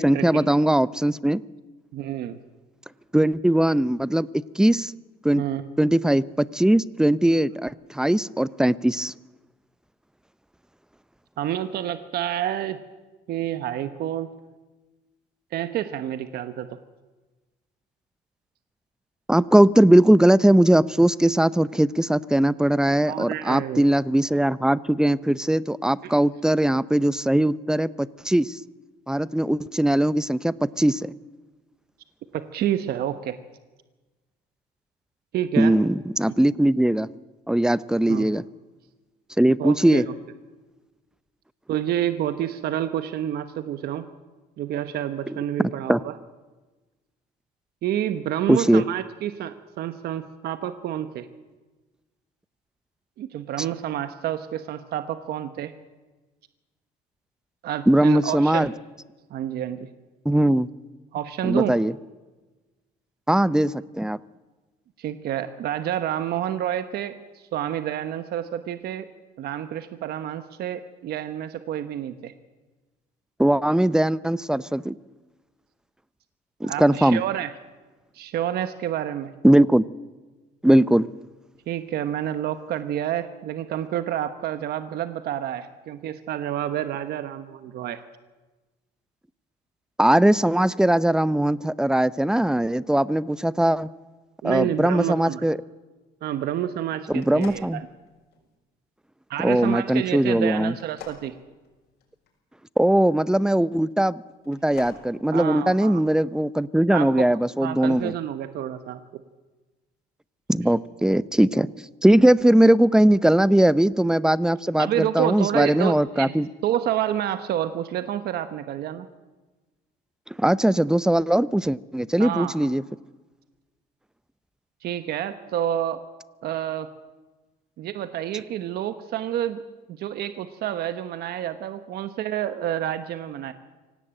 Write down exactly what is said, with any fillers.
संख्या बताऊंगा ऑप्शंस में। ट्वेंटी वन मतलब इक्कीस, ट्वेंटी फाइव पच्चीस, ट्वेंटी एट अट्ठाईस और तैंतीस। हमें तो लगता है कि हाई कोर्ट तैंतीस है मेरे ख्याल से। तो आपका उत्तर बिल्कुल गलत है, मुझे अफसोस के साथ और खेद के साथ कहना पड़ रहा है, और आप तीन लाख बीस हजार हार चुके हैं फिर से। तो आपका उत्तर यहाँ पे जो सही उत्तर है पच्चीस। भारत में उच्च न्यायालयों की संख्या पच्चीस है। पच्चीस है, ओके ठीक है, आप लिख लीजिएगा और याद कर लीजिएगा। चलिए पूछिए। तो ये एक बहुत ही सरल क्वेश्चन मैं आपसे पूछ रहा हूँ, जो कि आप शायद बचपन में भी पढ़ा होगा, कि ब्रह्म समाज की संस्थापक कौन थे? जो ब्रह्म समाज था उसके संस्थापक कौन थे? ब्रह्म समाज, हाँ जी हाँ जी। हम्म ऑप्शन दूं? बताइए। हाँ दे सकते हैं आप। ठीक है, राजा राम मोहन रॉय थे, स्वामी दयानंद सरस्वती थे, रामकृष्ण परमहंस थे, या इनमें से कोई भी नहीं थे? स्वामी दयानंद सरस्वती। कंफर्म? श्योर है? श्योर है इसके बारे में? बिल्कुल बिल्कुल। ठीक है, मैंने लॉक कर दिया है, लेकिन कंप्यूटर आपका जवाब गलत बता रहा है, क्योंकि इसका जवाब है राजा राम मोहन रॉय। आर्य समाज के राजा राम मोहन राय थे ना? ये तो आपने पूछा था ब्रह्म समाज के। हाँ ब्रह्म समाज के। ब्रह्म समाज, ओ मैं कंफ्यूज हो गया हूं। सरस्वती। ओ मतलब मैं उल्टा उल्टा याद कर, मतलब हाँ, उल्टा नहीं, मेरे को कंफ्यूजन हो गया है बस वो दोनों में। कंफ्यूजन हो गया थोड़ा सा। ओके ठीक है ठीक है, फिर मेरे को कहीं निकलना भी है अभी, तो मैं बाद में आपसे बात करता हूँ इस बारे में। और काफी दो सवाल मैं आपसे और पूछ लेता हूँ, फिर आप निकल जाना। अच्छा अच्छा, दो सवाल और पूछेंगे? चलिए हाँ। पूछ लीजिए फिर। ठीक है, तो आ, ये बताइए कि लोक संघ जो एक उत्सव है जो मनाया जाता है, वो कौन से राज्य में मनाया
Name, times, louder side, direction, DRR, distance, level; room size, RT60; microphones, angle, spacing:
voice 1, 0.0-1.4 3.1-4.9 5.2-5.4 5.8-9.1 19.3-28.6 29.1-31.1 35.6-37.1 37.5-38.4 39.4-40.0 45.9-46.0 48.5-48.8 57.9-58.7 60.2-60.7 61.4-61.9 63.3-64.2 73.4-75.0 76.6-77.2 79.4-79.8 80.6-81.1 90.0-93.9 94.4-95.6 97.1-97.8 99.4-100.7 102.8-108.1 110.5-111.7 112.0-116.5 120.4-122.8, right 1 dB, 5° right, 17 dB, 0.7 m, -20 dB
voice 2, 1.9-2.4 5.4-5.6 11.4-12.8 13.3-14.3 15.5-16.8 23.0-23.8 26.0-26.1 32.3-33.4 35.3-35.7 38.1-38.3 39.6-40.0 41.7-44.1 44.6-46.2 47.8-51.3 53.2-55.7 57.6-58.7 59.3-59.9 61.1-61.8 65.0-69.0 69.4-72.3 76.6-77.5 78.1-79.3 81.7-88.0 94.4-95.4 96.2-97.9 99.3-101.4 105.3-106.0 106.9-107.3 107.6-109.2 114.8-116.3 116.6-119.1 122.2-122.5 124.8-126.0 126.4-126.9 127.8-129.6 130.0-133.5, right 11 dB, 70° right, 10 dB, 1.2 m, -29 dB
sound 1, 97.2-98.5 100.7-102.3 104.4-105.0, left 6 dB, 75° left, 6.4 m, -45 dB
25.0 x 17.5 x 9.0 m, 1.2 s
cardioid pair, 110°, 17 cm